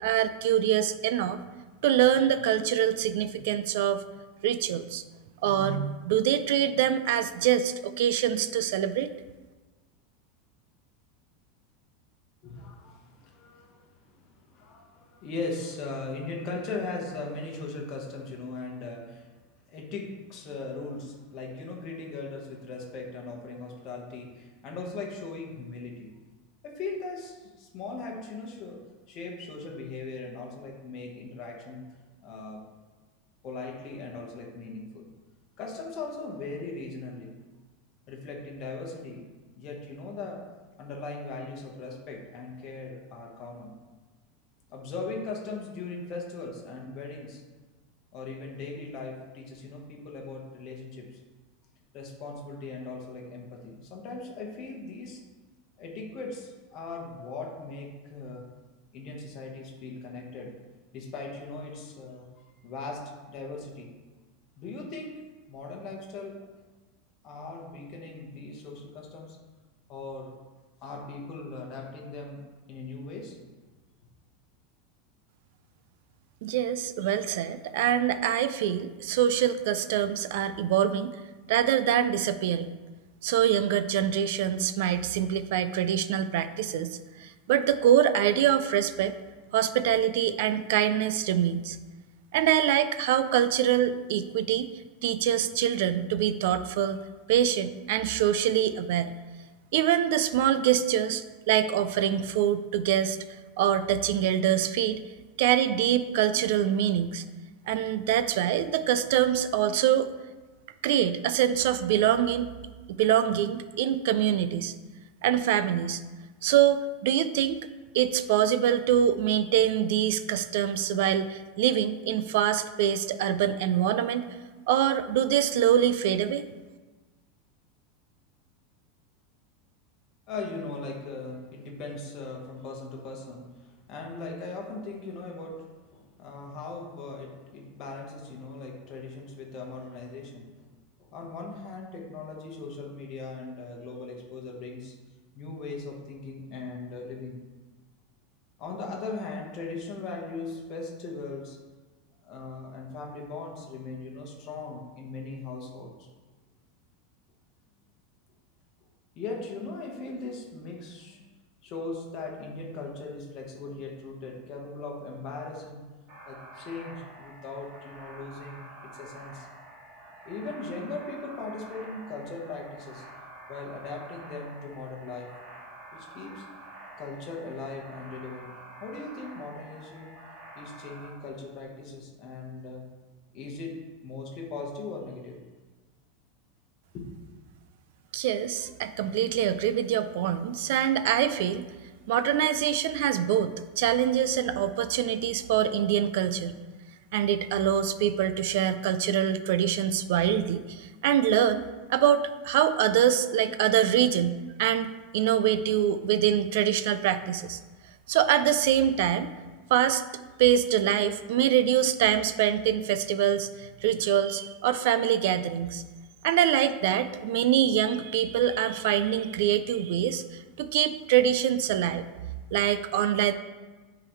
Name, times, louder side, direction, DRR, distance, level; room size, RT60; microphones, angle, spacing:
voice 1, 0.0-1.4 1.8-4.0 4.4-5.0 5.4-9.1 76.4-81.2 81.5-82.7 83.2-89.1 89.5-91.8 92.3-94.7 95.0-97.0 97.3-99.1 99.7-103.2 103.6-105.0 105.4-107.2 107.7-110.1 110.8-112.5 112.9-114.7 115.2-116.0 116.4-117.7 117.9-124.3 124.7-126.5 188.1-191.7 192.1-196.6 197.1-207.6 208.1-209.3 209.7-210.0 210.4-215.8 216.2-222.1 222.5-223.3, right 10 dB, 65° right, 13 dB, 0.4 m, -24 dB
voice 2, 12.4-19.3 19.7-26.2 26.6-28.8 29.1-31.9 32.2-32.6 33.4-35.1 35.6-37.3 38.1-39.2 39.5-40.5 40.8-43.7 44.7-47.4 48.1-51.2 51.9-55.2 55.8-58.5 58.9-60.5 60.9-62.3 62.6-63.9 64.6-66.4 67.2-69.4 69.9-70.4 70.8-72.4 72.7-73.4 130.3-140.7 141.0-144.9 145.3-147.4 148.6-151.6 152.2-156.1 159.1-161.3 161.6-165.9 166.3-169.5 170.2-173.1 173.5-175.3 175.9-176.4 177.0-180.1 180.5-182.8 183.3-185.4 186.9-187.2, left 3 dB, 35° left, 0 dB, 1.1 m, -39 dB
sound 1, 166.1-181.1, right 1 dB, 35° right, 1.8 m, -48 dB
9.7 x 3.8 x 3.1 m, 1.3 s
supercardioid pair, 170°, 0 cm